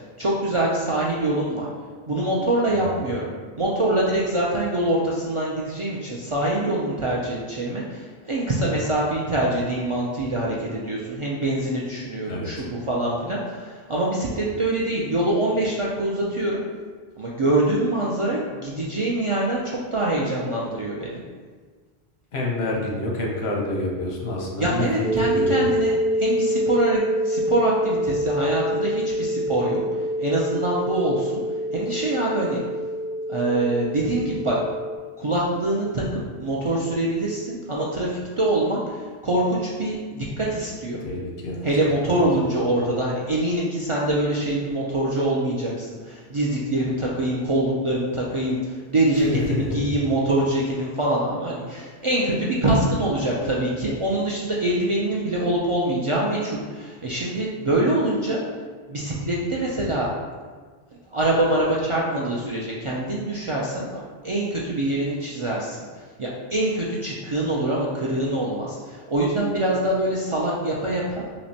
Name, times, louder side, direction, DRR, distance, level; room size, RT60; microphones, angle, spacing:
voice 1, 0.2-1.7 2.1-3.3 3.6-16.6 17.2-21.2 24.6-27.0 27.2-29.8 30.2-31.4 31.7-32.6 33.3-34.6 35.2-41.0 41.6-58.4 58.9-60.1 61.1-65.8 66.2-71.2, right 1 dB, 50° right, -5 dB, 0.4 m, -24 dB
voice 2, 2.7-3.1 12.3-12.6 22.3-25.7 41.0-42.2 49.3-49.8, left 2 dB, 85° left, -1 dB, 1.0 m, -28 dB
sound 1, 25.0-35.0, equal, 90° right, 0.9 m, -26 dB
5.7 x 2.1 x 2.7 m, 1.5 s
omnidirectional pair, 1.0 m